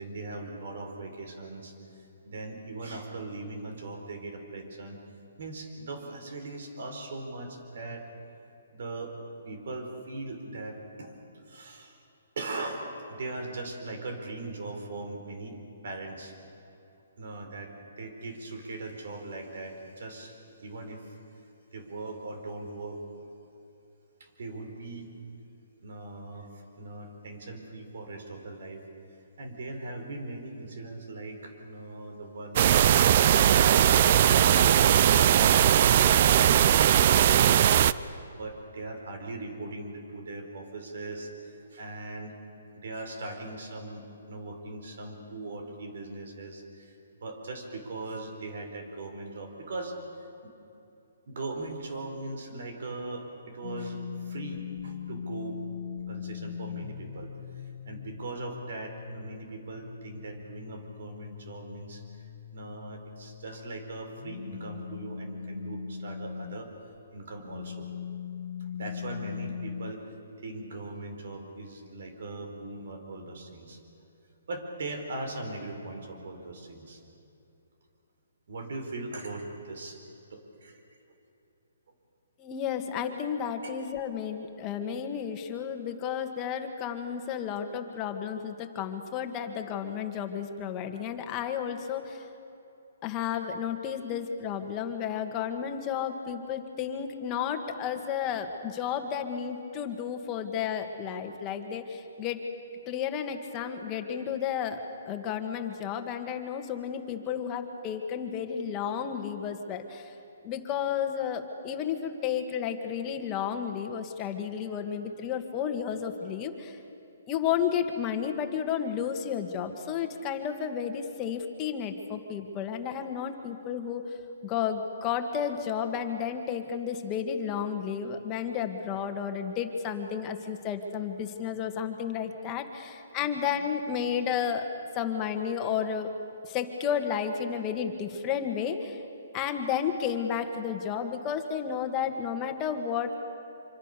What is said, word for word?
they have a lot of vacations. Then even after leaving a job, they get a pension. Means the facilities are so much that the people feel that they are just like a dream job for many parents. No, that their kids should get a job like that. Just even if they work or don't work, they would be uh, uh, tension free for rest of the life. And there have been many incidents like uh, the one but they are hardly reporting it to their offices, and they are starting some you know working some two or three businesses, but just because they had that government job. Because government job means like uh, it was free to go concession for many people, and because of that you know, many people think that doing a government job means uh, it's just like a free income to you, and you can do start a other income also. That's why many people think government job is like a boon or all those things. But there are some negative points of all those things. What do you feel about this? Yes, I think that is a main, uh, main issue because there comes a lot of problems with the comfort that the government job is providing. And I also have noticed this problem where government job people think not as a job that need to do for their life, like they get clear an exam getting to the uh, government job. And I know so many people who have taken very long leave as well, because uh, even if you take like really long leave or study leave or maybe three or four years of leave, you won't get money but you don't lose your job. So it's kind of a very safety net for people. And I have known people who go, got their job and then taken this very long leave, went abroad or did something, as you said, some business or something like that, and then made uh, some money or uh, secured life in a very different way, and then came back to the job because they know that no matter what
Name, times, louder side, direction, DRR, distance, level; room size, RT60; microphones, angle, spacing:
voice 1, 0.0-5.0 5.4-8.1 8.7-9.1 9.4-11.1 11.5-12.0 12.4-15.6 15.8-16.3 17.2-21.2 21.7-23.0 24.2-25.1 25.8-28.8 29.4-33.0 33.6-42.3 42.7-50.5 51.3-55.6 56.1-67.9 68.6-73.8 74.5-77.0 78.5-80.0 80.3-80.8, right 2 dB, 65° right, 5 dB, 4.6 m, -40 dB
sound 1, 32.6-37.9, right 10 dB, 45° right, 0.5 m, -20 dB
sound 2, 53.6-66.7 67.3-69.9, left 7 dB, 65° left, 1.5 m, -40 dB
voice 2, 82.4-92.2 93.0-102.4 102.9-104.8 105.1-110.1 110.4-116.8 117.3-124.0 124.4-134.6 135.0-136.1 136.4-139.0 139.3-143.2, left 8 dB, 25° left, 5 dB, 1.9 m, -32 dB
26.0 x 25.0 x 6.9 m, 2.8 s
hypercardioid pair, 150°, 0 cm